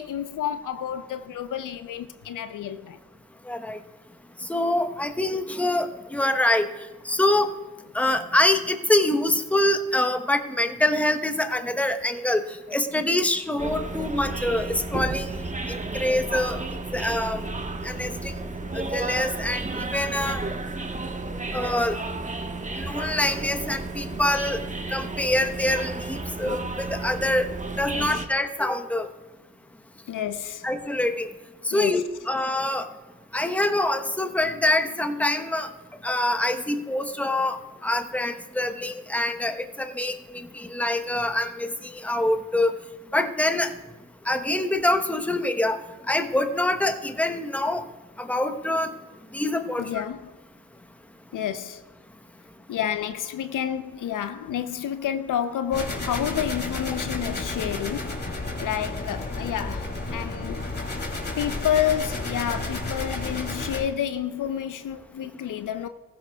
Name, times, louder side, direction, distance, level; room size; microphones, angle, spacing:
voice 1, 0.0-3.0 12.9-13.0 24.1-24.2 26.4-26.7 27.9-28.3 30.1-30.7 31.7-32.0 49.8-50.3 51.3-51.8 52.7-60.6 61.4-65.9, left 9 dB, 55° left, 0.8 m, -30 dB
voice 2, 3.5-3.8 4.5-6.7 7.0-7.5 7.9-12.4 12.7-15.4 15.7-16.6 16.9-17.4 17.8-18.3 18.7-20.4 21.5-22.0 22.8-24.6 24.9-27.5 27.8-29.1 30.6-31.3 31.7-32.9 33.3-35.7 36.0-37.6 37.8-40.1 40.5-41.7 42.0-42.7 43.1-43.7 44.3-45.8 46.1-47.8 48.2-48.9 49.3-50.0, left 1 dB, 5° left, 1.0 m, -25 dB
sound 1, 13.6-28.3, right 2 dB, 20° right, 1.3 m, -32 dB
sound 2, 55.7-63.8, left 2 dB, 30° left, 2.9 m, -32 dB
18.5 x 15.0 x 2.3 m
hypercardioid pair, 50°, 37 cm